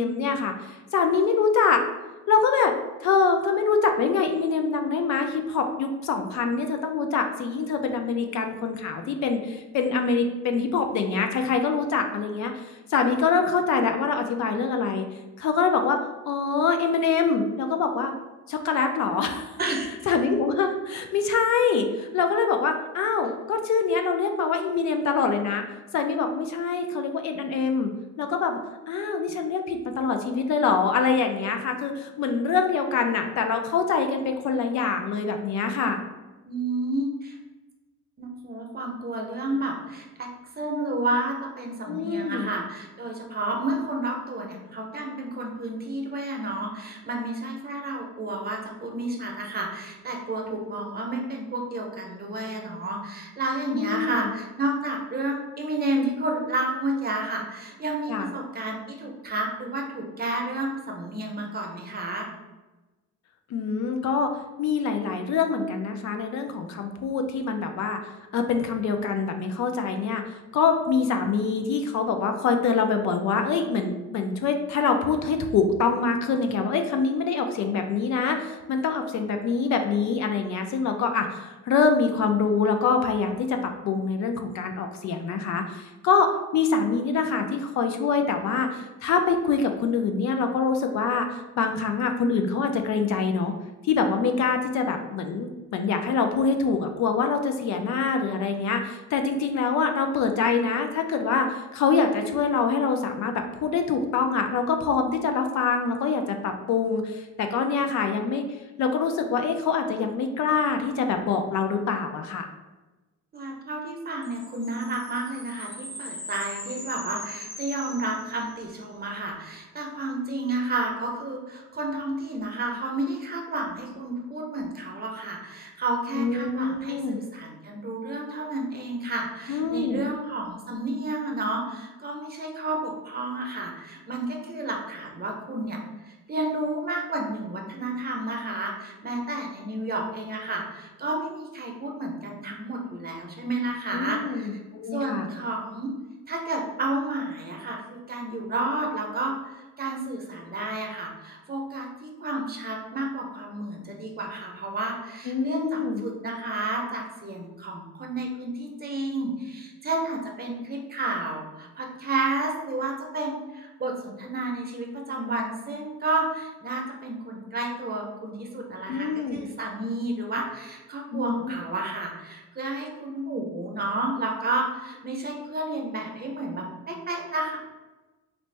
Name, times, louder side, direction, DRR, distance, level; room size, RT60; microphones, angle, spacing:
voice 1, 0.0-1.8 2.3-2.7 3.0-12.5 12.9-15.1 15.4-16.0 16.3-18.1 18.5-19.6 20.1-25.6 25.9-27.9 28.2-28.6 28.9-36.0 41.9-42.5 53.6-54.3 58.1-58.3 63.5-64.3 64.6-68.0 68.3-83.6 83.8-93.5 93.8-108.4 108.8-112.5 126.1-127.2 129.5-130.0 143.9-145.3 155.3-156.0 168.9-169.4 171.1-171.5, left 5 dB, 65° left, 6 dB, 0.5 m, -25 dB
voice 2, 19.6-20.1 36.5-37.4 38.2-40.3 40.6-62.3 113.3-135.8 136.0-144.5 144.9-145.9 146.3-177.6, right 2 dB, 30° right, 1 dB, 0.7 m, -31 dB
sound 1, 114.2-118.8, left 1 dB, 35° left, 1.1 m, -40 dB
3.1 x 2.6 x 3.2 m, 1.1 s
cardioid pair, 90°, 30 cm